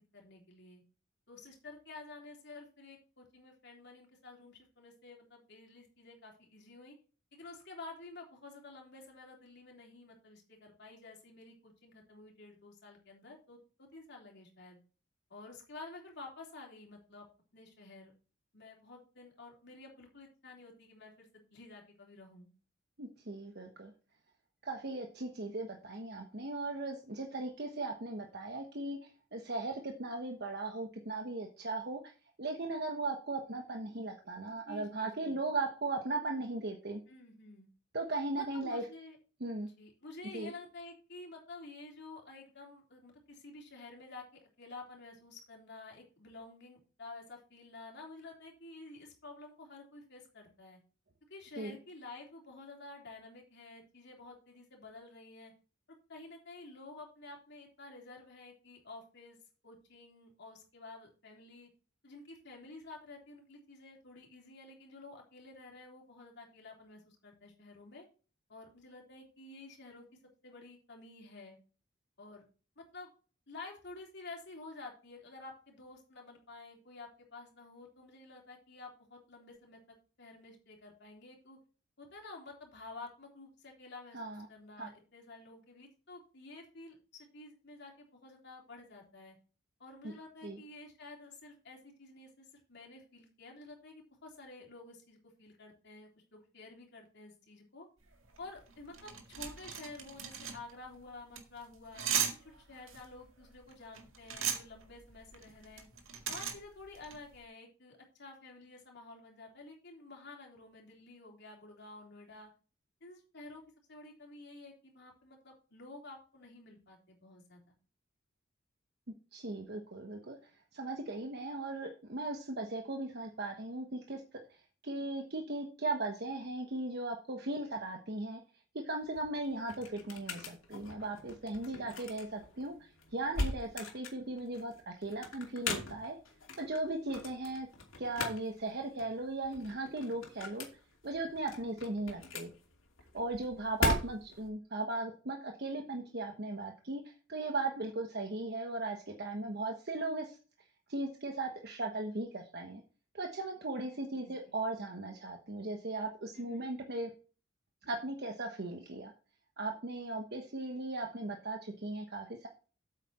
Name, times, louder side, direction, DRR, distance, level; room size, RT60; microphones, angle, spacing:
voice 1, 0.1-0.8 1.3-7.0 7.3-14.8 15.3-17.2 17.5-18.1 18.5-22.5 34.7-35.4 37.1-37.7 38.3-39.2 39.6-50.8 51.3-55.5 56.1-59.4 59.6-61.7 62.0-68.0 68.5-70.1 70.4-71.6 72.2-72.4 72.8-73.1 73.5-81.6 82.0-89.3 89.8-97.9 98.4-102.2 102.4-105.9 106.3-112.5 113.0-113.6 113.9-117.7 131.5-132.0 153.9-154.5 156.3-156.7, left 3 dB, 60° left, 0 dB, 3.4 m, -51 dB
voice 2, 23.0-23.9 24.6-29.0 29.3-32.1 32.4-37.0 37.9-38.9 39.4-39.7 40.3-40.5 51.6-51.8 84.1-84.5 84.8-84.9 90.0-90.1 90.4-90.6 119.3-120.4 120.7-124.4 124.8-128.4 128.8-132.7 133.1-136.2 136.6-137.7 138.0-140.7 141.0-142.5 143.1-150.4 150.9-152.8 153.1-157.1 157.8-159.1 159.6-162.5, right 2 dB, 55° right, 3 dB, 1.2 m, -37 dB
sound 1, 98.1-107.4, right 8 dB, 90° right, 1.9 m, -39 dB
sound 2, 129.0-144.5, left 3 dB, 80° left, 2.6 m, -41 dB
8.4 x 8.1 x 4.3 m, 0.36 s
head